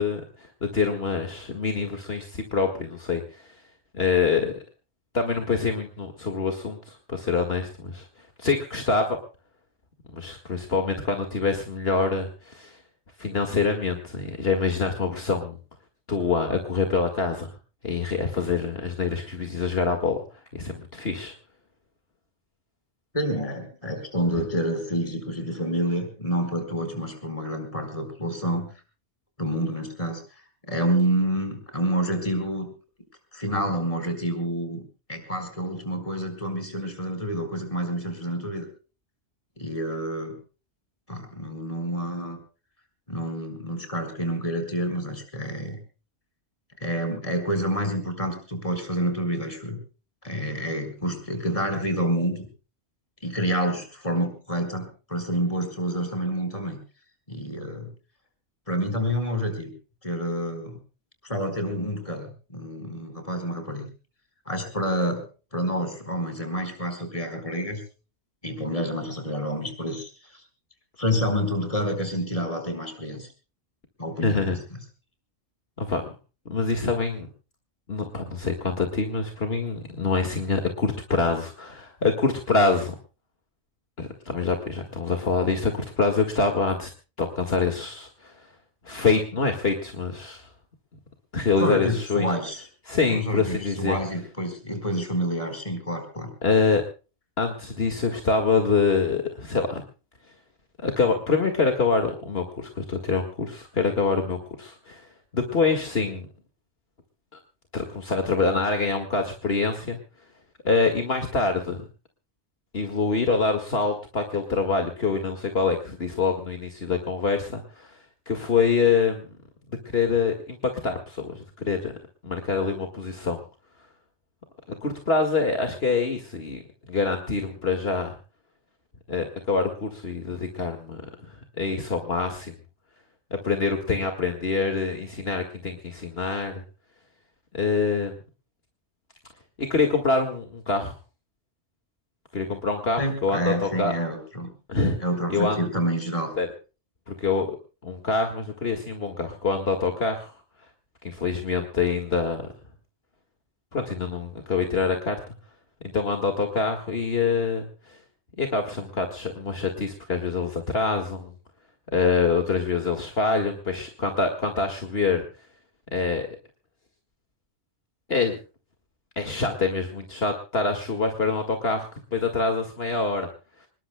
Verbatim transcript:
de ter umas mini versões de si próprio, não sei. Eh, também não pensei muito no- sobre o assunto, para ser honesto, mas sei que gostava, mas principalmente quando eu estivesse melhor eh, financeiramente. Já imaginaste uma versão tua a correr pela casa e a fazer as neiras que os vizinhos a jogar à bola? Ia ser muito fixe. Sim, é, é a questão de ter filhos e constituir família, não para todos, mas para uma grande parte da população, do mundo neste caso, é um, é um objetivo final, é um objetivo, é quase que a última coisa que tu ambicionas fazer na tua vida, ou a coisa que mais ambicionas fazer na tua vida. E eh, pá, não, não, há- não, não descarto quem não queira ter, mas acho que é, é, é a coisa mais importante que tu podes fazer na tua vida, acho eu. É, é, cust- é que dar vida ao mundo e criá-los de forma correta para serem boas pessoas eles também no mundo também. E eh, para mim também é um objetivo. Ter, eh, gostava de ter um, um de cada, um, um rapaz e uma rapariga. Acho que para, para nós, homens, é mais fácil criar raparigas e para mulheres é mais fácil criar homens, por isso, preferencialmente um de cada que a gente tirava tem mais experiência. A opinião nesse caso. Opa, mas isso também, não, pá, não sei quanto a ti, mas para mim não é assim a, a curto prazo. A curto prazo, eh, também já, já estamos a falar disto, a curto prazo eu gostava antes de alcançar esses feitos, não é feitos, mas de Os realizar esses objetivos sonhos. pessoais. Sim, Os por assim objetivos dizer. pessoais e depois, e depois os familiares, sim, claro, claro. Eh, antes disso eu gostava de, sei lá, acabar, primeiro quero acabar o meu curso, que eu estou a tirar um curso, quero acabar o meu curso. Depois, sim, tra- começar a trabalhar na área, ganhar um bocado de experiência, eh, e mais tarde evoluir ou dar o salto para aquele trabalho que eu ainda não sei qual é, que disse logo no início da conversa, que foi eh, de querer eh, impactar pessoas, de querer eh, marcar ali uma posição. A curto prazo é, acho que é isso, e garantir-me para já eh, acabar o curso e dedicar-me a isso ao máximo, aprender o que tenho a aprender, eh, ensinar quem tem que ensinar, eh, e queria comprar um, um carro. Queria comprar um carro, porque Sim, eu ando de é, sim, é autocarro. outro, é outro Eu objetivo ando, também geral. sério, porque eu, um carro, mas eu queria sim um bom carro, porque eu ando de autocarro, porque infelizmente ainda, pronto, ainda não acabei de tirar a carta, então ando de autocarro e, eh, e acaba por ser um bocado cha- uma chatice, porque às vezes eles atrasam, eh, outras vezes eles falham, depois quando está quando está a chover, eh, é, é chato, é mesmo muito chato estar à chuva à espera de um autocarro que depois atrasa-se meia hora.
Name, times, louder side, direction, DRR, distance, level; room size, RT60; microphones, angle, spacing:
voice 1, 0.0-3.5 3.9-4.5 5.1-8.1 8.4-9.2 10.1-12.8 13.2-15.6 16.1-17.5 17.8-21.3 24.3-24.4 74.2-74.6 75.8-76.0 76.5-77.3 77.9-82.9 84.0-86.9 87.2-88.5 88.9-90.5 91.3-92.3 92.9-94.0 96.4-96.8 97.4-99.8 100.8-105.1 105.3-106.3 107.7-110.0 110.6-111.8 112.7-118.0 118.3-119.2 119.9-120.6 120.8-121.9 122.2-123.4 124.8-126.6 126.9-128.2 129.1-131.0 131.3-132.5 133.3-136.6 137.5-138.1 139.6-141.0 142.3-143.9 144.7-145.0 145.3-145.6 146.4-146.5 147.1-147.6 147.8-150.3 151.0-152.5 153.7-155.2 155.9-158.0 158.4-161.3 161.9-165.2 165.9-166.3 168.1-168.4 169.2-173.3, left 4 dB, 60° left, 5 dB, 2.1 m, -25 dB
voice 2, 23.1-28.7 29.4-30.2 30.7-32.7 33.3-34.8 35.1-38.7 39.6-40.4 41.1-42.4 43.1-45.8 46.8-49.8 50.2-52.4 53.2-56.8 57.3-57.9 58.7-59.7 60.0-60.8 61.2-63.9 64.5-65.2 65.5-67.8 68.4-70.1 71.0-73.3 74.0-74.8 91.6-92.6 93.1-96.3 143.0-144.5 145.0-146.3, equal, 30° left, 7 dB, 4.7 m, -28 dB
25.5 x 21.0 x 2.2 m, 0.35 s
omnidirectional pair, 1.2 m